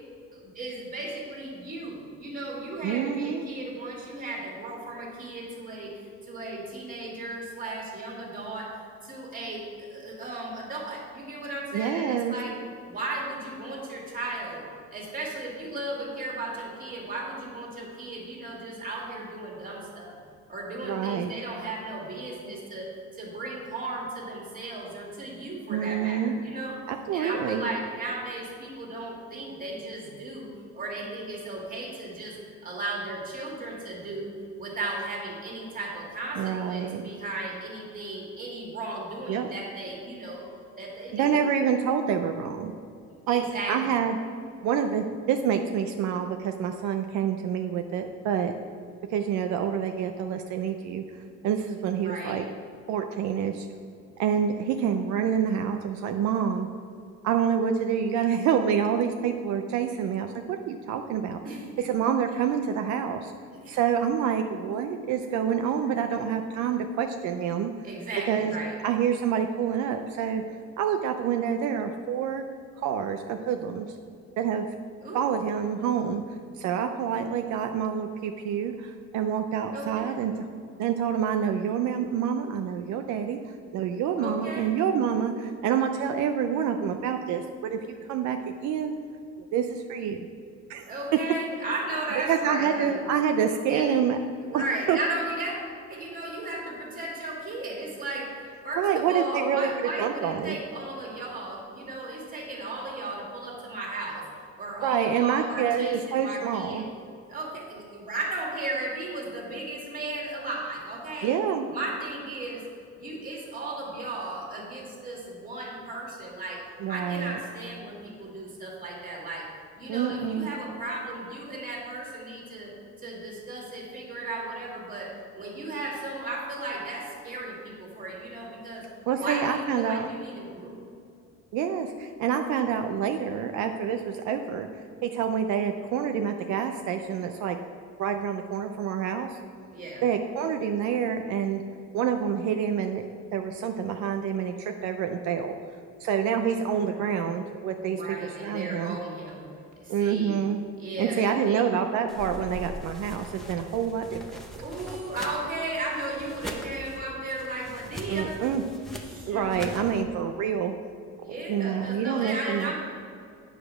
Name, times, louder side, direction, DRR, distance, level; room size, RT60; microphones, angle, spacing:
voice 1, 0.3-5.9 6.2-8.8 9.0-12.5 12.9-14.6 14.9-20.2 20.5-26.8 27.1-30.5 30.7-32.4 32.6-34.3 34.6-40.4 40.8-41.3 43.3-43.9 52.0-52.4 61.4-61.8 63.6-63.7 65.8-66.2 67.8-68.8 75.0-75.2 79.7-80.2 84.2-84.7 90.9-93.0 93.7-93.9 94.4-95.6 95.9-98.4 98.6-104.2 104.6-106.8 107.3-111.3 111.7-112.6 113.0-119.5 119.8-122.7 123.0-128.8 129.2-130.8 139.7-140.0 146.8-147.2 147.9-149.5 149.8-150.4 150.8-151.6 154.6-158.4 159.1-159.9 161.2-162.7, right 2 dB, 30° right, -2 dB, 2.1 m, -35 dB
voice 2, 2.8-3.4 11.7-12.4 20.8-21.3 25.7-26.3 26.9-27.7 36.4-37.0 39.3-39.5 41.1-42.7 43.3-43.4 43.7-44.2 44.6-48.5 49.1-51.0 51.4-52.5 52.9-53.7 54.2-56.7 57.2-61.4 61.8-63.3 63.7-67.7 68.3-68.5 68.8-70.4 70.8-72.5 72.8-73.9 74.4-74.7 75.1-76.2 76.6-80.3 80.8-87.8 88.1-88.4 88.6-88.9 89.5-90.2 90.7-90.9 92.3-94.2 94.5-95.0 98.7-100.6 104.8-106.8 111.2-111.7 116.8-117.4 119.9-120.5 129.1-130.1 131.5-137.6 138.0-139.4 140.0-141.6 141.9-143.1 143.3-145.5 146.0-148.0 148.4-149.0 149.9-150.6 151.0-154.2 158.1-158.6 159.3-160.7 161.5-162.7, right 8 dB, 75° right, 6 dB, 0.6 m, -27 dB
sound 1, 152.1-160.0, equal, ahead, 0.7 m, -42 dB
9.0 x 4.9 x 6.3 m, 2.4 s
cardioid pair, 140°, 29 cm